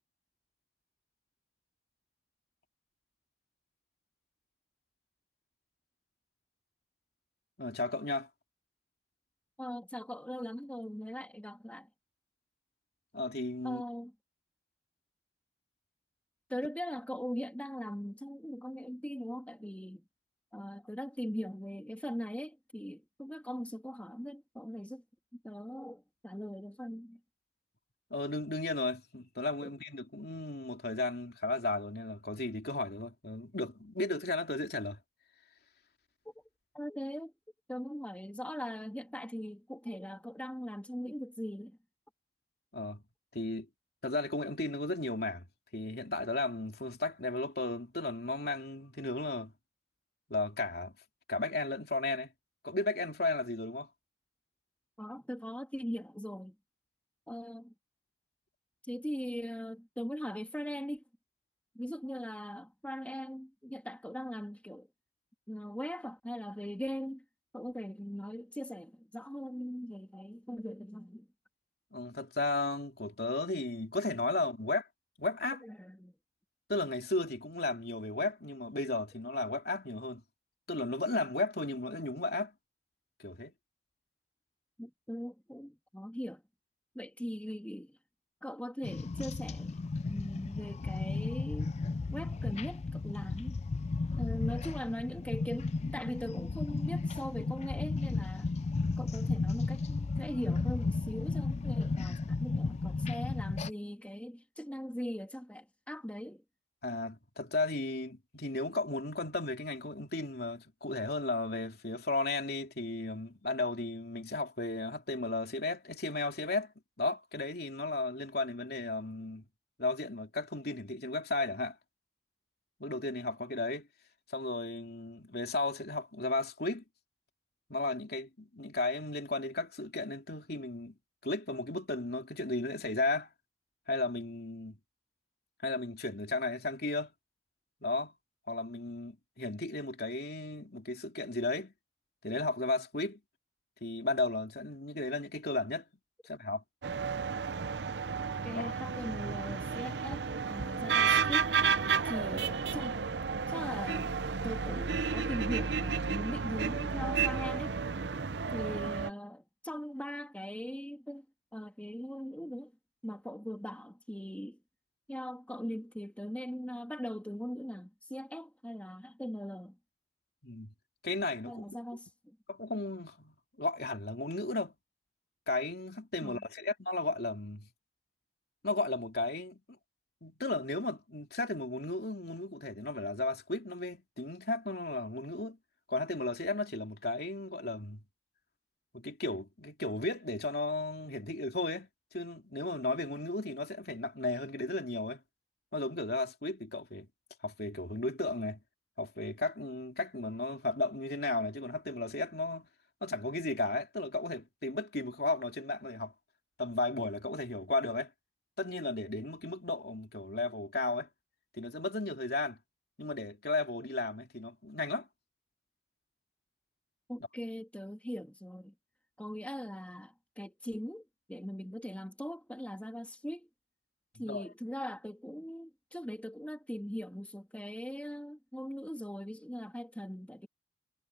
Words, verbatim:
Ờ, chào cậu nha. Ờ, chào cậu, lâu lắm rồi mới lại gặp lại. Ờ, thì Ờ, tớ được biết là cậu hiện đang làm trong lĩnh vực công nghệ thông tin đúng không? Tại vì ờ, tớ đang tìm hiểu về cái phần này ấy, thì không biết có một số câu hỏi không biết cậu có thể giúp tớ trả lời được không? ờ, đương đương nhiên rồi. Tớ làm công nghệ thông tin được cũng một thời gian khá là dài rồi nên là có gì thì cứ hỏi tớ thôi. Tớ được biết được chắc chắn là tớ sẽ trả lời. Ờ, thế tớ muốn hỏi rõ là hiện tại thì cụ thể là cậu đang làm trong lĩnh vực gì ấy? Ờ, thì thật ra thì công nghệ thông tin nó có rất nhiều mảng. Thì hiện tại tớ làm full stack developer, tức là nó mang thiên hướng là là cả cả back end lẫn front end ấy. Cậu biết back end front end là gì rồi đúng không? Có, tớ có tìm hiểu rồi. Ờ, thế thì ờ, tớ muốn hỏi về front-end đi. Ví dụ như là front-end hiện tại cậu đang làm kiểu ờ, web à? Hay là về game, cậu có thể nói chia sẻ rõ hơn về cái công việc được không? Ờ, thật ra của tớ thì có thể nói là web web app, tức là ngày xưa thì cũng làm nhiều về web nhưng mà bây giờ thì nó là web app nhiều hơn, tức là nó vẫn làm web thôi nhưng mà nó sẽ nhúng vào app kiểu thế. Tôi cũng có hiểu. Vậy thì cậu có thể chia sẻ ừm, về cái web gần nhất cậu làm. Ờ, nói chung là nói những cái kiến, tại vì tớ cũng không biết sâu về công nghệ ấy, nên là cậu có thể nói một cách dễ hiểu hơn một xíu cho những người ở ngoài, chẳng hạn như kiểu là cậu sẽ làm gì, cái chức năng gì ở trong cái app đấy. À, thật ra thì thì nếu cậu muốn quan tâm về cái ngành công nghệ thông tin và cụ thể hơn là về phía frontend đi thì ừm, ban đầu thì mình sẽ học về hát tê em lờ, xê ét ес, ếch ti em eo, xê ét ес. Đó, cái đấy thì nó là liên quan đến vấn đề ừm, giao diện và các thông tin hiển thị trên website chẳng hạn. Bước đầu tiên thì học qua cái đấy. Xong rồi ừm, về sau sẽ học JavaScript. Nó là những cái những cái liên quan đến các sự kiện, nên từ khi mình click vào một cái button nó cái chuyện gì nó sẽ xảy ra, hay là mình hay là mình chuyển từ trang này sang trang kia. Đó, hoặc là mình hiển thị lên một cái một cái sự kiện gì đấy thì đấy là học JavaScript. Thì ban đầu là sẽ những cái đấy là những cái cơ bản nhất sẽ phải học. Cái hát tê em lờ, xê ét ес và JavaScript thì trong chắc là tôi cũng có tìm hiểu muốn định hướng theo frontend ấy, thì ờ, trong ba cái ờ, cái ngôn ngữ đấy mà cậu vừa bảo thì theo cậu thì, thì tớ nên ờ, bắt đầu từ ngôn ngữ nào, xê ét ес hay là hát tê em lờ Ừ. Cái này nó hay cũng là JavaScript? nó cũng không gọi hẳn là ngôn ngữ đâu. Cái Ờ, hát tê em lờ xê ét ес nó là gọi là nó gọi là một cái, tức là nếu mà xét thành một ngôn ngữ ngôn ngữ cụ thể thì nó phải là JavaScript, nó với tính khác nó là ngôn ngữ. Còn hát tê em lờ xê ét ес nó chỉ là một cái gọi là một cái kiểu cái kiểu viết để cho nó hiển thị được thôi ấy, chứ nếu mà nói về ngôn ngữ thì nó sẽ phải nặng nề hơn cái đấy rất là nhiều ấy. Nó giống kiểu JavaScript thì cậu phải học về kiểu hướng đối tượng này, học về các cách mà nó hoạt động như thế nào này, chứ còn hát tê em lờ xê ét ес nó nó chẳng có cái gì cả ấy. Tức là cậu có thể tìm bất kỳ một khóa học nào trên mạng có thể học tầm vài buổi là cậu có thể hiểu qua được ấy. Tất nhiên là để đến một cái mức độ kiểu level cao ấy thì nó sẽ mất rất nhiều thời gian, nhưng mà để cái level đi làm ấy thì nó cũng nhanh lắm. ok, tớ hiểu rồi. Có nghĩa là cái chính để mà mình có thể làm tốt vẫn là JavaScript. Rồi. Thì thực ra là tớ cũng trước đấy tớ cũng đã tìm hiểu một số cái ờ, ngôn ngữ rồi, ví dụ như là Python, tại vì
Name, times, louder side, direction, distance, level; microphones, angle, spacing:
voice 1, 7.6-8.3 13.1-13.8 28.1-35.0 42.7-43.0 43.3-43.7 44.0-45.5 45.7-49.5 50.3-50.9 51.3-52.3 52.6-53.9 71.9-74.9 75.2-75.6 76.7-80.2 80.7-82.5 83.2-83.5 106.8-116.7 117.0-119.4 119.8-121.8 122.8-123.9 124.3-126.8 127.7-131.0 131.2-133.3 133.9-134.8 135.6-137.1 137.8-138.1 138.5-141.7 142.2-143.2 143.8-145.9 146.2-146.6 148.5-148.7 170.4-170.7 171.0-171.7 172.5-174.7 175.5-177.7 178.6-179.6 180.2-185.6 185.9-188.0 188.9-191.9 192.1-195.2 195.7-197.1 197.4-198.6 199.0-202.7 203.0-206.1 206.6-208.1 208.6-211.1 211.6-212.6 213.0-215.1 224.3-224.4, left 2 dB, 60° left, 3.0 m, -34 dB
voice 2, 9.6-11.9 13.6-14.1 16.5-20.0 20.5-25.0 25.3-27.2 29.6-29.7 36.2-36.4 36.7-37.3 37.7-41.8 55.0-56.6 57.3-57.7 58.8-61.0 61.7-64.9 65.5-67.2 67.5-71.3 75.6-76.1 84.8-86.4 86.9-88.0 88.4-89.8 90.1-91.7 92.1-93.6 94.2-98.5 99.0-106.4 148.4-151.5 152.0-153.1 153.5-154.1 154.4-157.8 158.5-161.3 161.5-162.8 163.0-164.6 165.1-169.8 171.4-172.4 176.2-176.4 217.1-218.8 219.2-223.5 224.2-230.5, equal, 10° left, 2.3 m, -40 dB
sound 1, 88.8-103.7, left 3 dB, 40° left, 0.4 m, -34 dB
sound 2, 146.8-159.1, right 6 dB, 70° right, 0.7 m, -32 dB
head